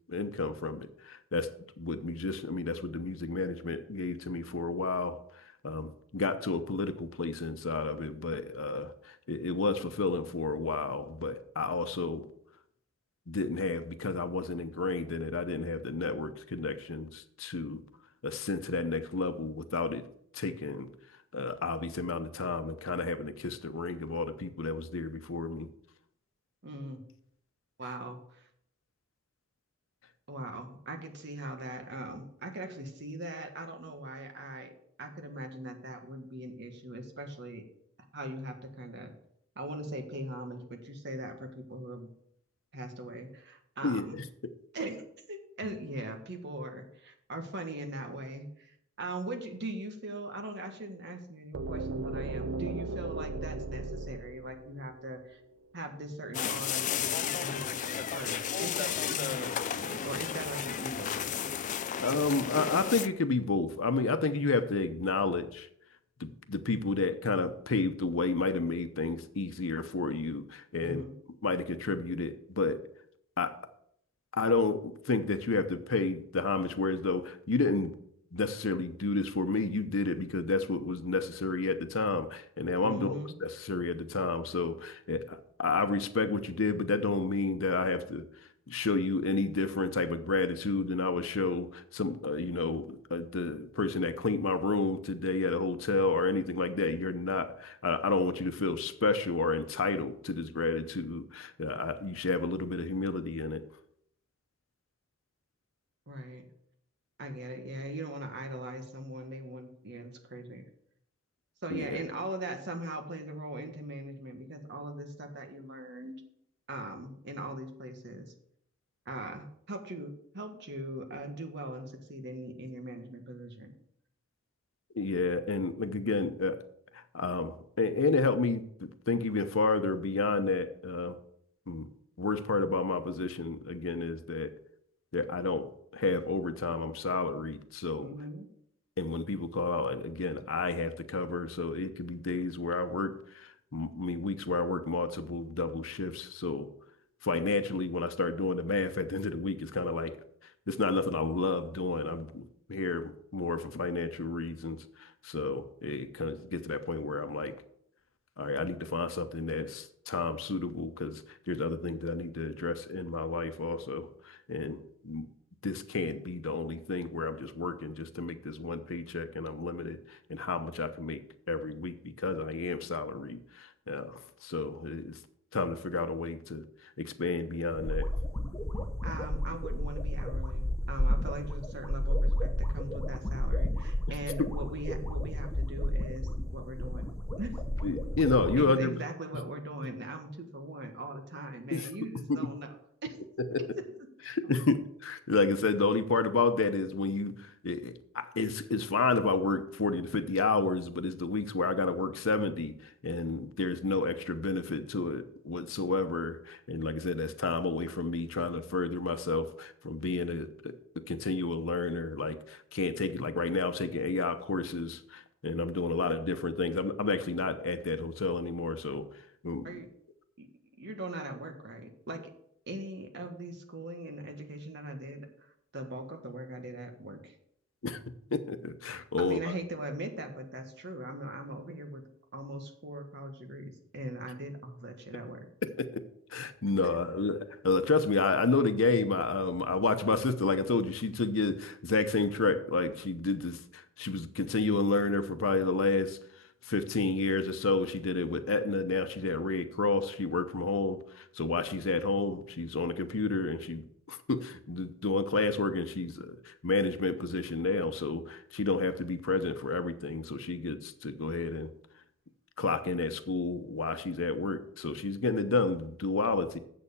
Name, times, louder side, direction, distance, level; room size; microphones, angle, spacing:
voice 1, 0.1-5.2 5.6-12.3 13.3-17.8 18.2-20.1 20.3-20.9 21.3-25.7 43.8-44.2 62.0-65.7 66.2-71.0 71.4-72.8 73.4-73.6 74.3-78.0 78.3-88.3 88.7-103.7 111.7-112.0 124.9-126.6 126.9-131.2 131.7-131.9 132.2-134.5 135.1-138.1 139.0-146.7 147.2-150.2 150.7-157.6 158.4-165.3 165.6-175.2 175.5-176.6 177.0-178.1 184.4-184.5 187.8-189.0 191.7-191.9 192.3-192.5 193.4-193.6 194.3-210.7 211.1-219.1 219.4-219.8 227.8-228.0 228.3-229.6 235.6-236.0 236.3-246.2 246.6-261.7 262.6-266.6, left 3 dB, 90° left, 0.8 m, -31 dB
voice 2, 26.6-27.0 27.8-28.4 30.3-34.7 35.0-37.6 38.1-39.1 39.5-42.1 42.7-44.2 44.7-45.0 45.3-55.4 55.7-61.5 70.8-71.1 82.8-83.3 106.1-106.4 107.2-110.7 111.6-116.2 116.7-118.3 119.0-123.8 138.0-138.5 179.0-187.1 187.4-187.6 188.6-192.7 193.0-193.1 194.2-194.3 219.6-219.9 220.4-220.5 220.8-222.3 222.7-227.3 229.2-235.5, right 1 dB, 60° right, 1.6 m, -40 dB
sound 1, 51.5-55.4, right 3 dB, 80° right, 0.6 m, -37 dB
sound 2, 56.3-63.1, left 9 dB, 40° left, 0.3 m, -33 dB
sound 3, 177.7-188.5, left 1 dB, 15° left, 1.0 m, -31 dB
7.6 x 6.7 x 7.1 m
head